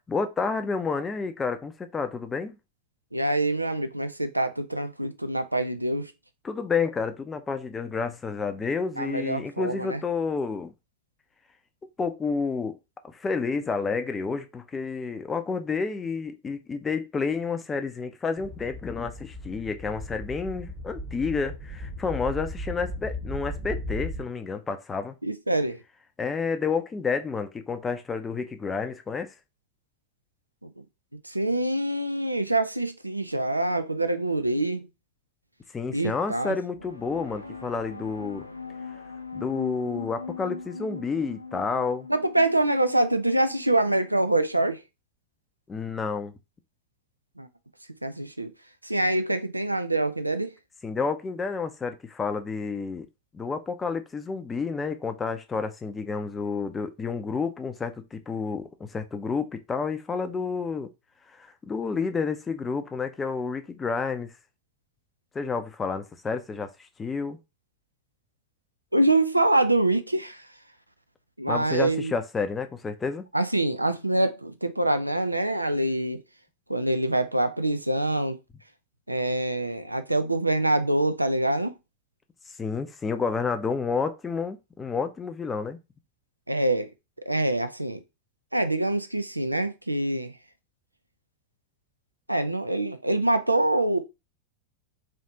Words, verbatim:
Boa tarde, meu mano. E aí, cara, como você tá? Tudo bem? E aí, meu amigo, como é que você tá? Tudo tranquilo, tudo na paz de Deus? Tudo bem, cara. Tudo na paz de Deus, graças a Deus. Da E, melhor inclusive, forma, eu né? tô um pouco feliz, alegre hoje, porque eu acordei e, e- e dei play em uma sériezinha que fazia um tempo que eu não assistia, que é uma série bem antiga, famosa. Eu assisti no S B, no S B T, se eu não me engano, passava. Espere. É The Walking Dead, mano, que conta a história do Rick Grimes, conhece? Sim, já assisti já, quando era guri Sim, sim, é e uma série tal. muito boa, mano, que fala ali do do apocalipse zumbi e tal. Não, pra perguntar um negócio, tu tu já assistiu American Horror Story? Não. Ah, você tem assistido. Sim, aí o que é que tem lá no The Walking Dead? Sim, The Walking Dead é uma série que fala de do apocalipse zumbi, né? E conta a história assim, digamos, o, do- de um grupo, um certo tipo, um certo grupo e tal, e fala do do líder desse grupo, né, que é o Rick Grimes. Você já ouviu falar nessa série? Você já assistiu? Eu já ouvi falar do Rick, Mas você já assistiu a mas série, né? Com certeza? assim, as primeiras temporadas, né, né? Ali, quando ele vai pra prisão, é, até o governador, tá ligado? Sim, sim, o governador, um ótimo, um ótimo vilão, né? É, é, assim, é, digamos que sim, né? Que, é, não, ele, ele matou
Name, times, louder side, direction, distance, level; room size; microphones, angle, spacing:
voice 1, 0.1-2.5 6.4-10.7 12.0-12.8 13.0-25.2 26.2-29.3 35.7-38.5 39.3-42.1 45.7-46.3 50.8-53.1 53.3-60.9 61.3-64.3 65.3-66.7 67.0-67.4 71.5-73.2 82.6-85.8, left 5 dB, 15° left, 0.5 m, -30 dB
voice 2, 3.1-6.1 9.0-10.0 25.2-25.8 30.6-30.8 31.2-34.9 35.9-36.5 42.1-44.8 47.4-47.5 48.0-48.5 48.8-50.5 68.9-70.5 71.4-72.1 73.3-76.2 76.7-78.4 79.1-81.8 86.5-86.9 87.2-88.0 88.5-90.3 92.3-94.0, right 1 dB, 85° right, 0.4 m, -25 dB
sound 1, 18.4-24.3, equal, 30° right, 1.3 m, -36 dB
sound 2, 36.7-44.3, left 4 dB, 90° left, 0.4 m, -40 dB
3.3 x 2.7 x 2.7 m
figure-of-eight pair, 90°, 0 cm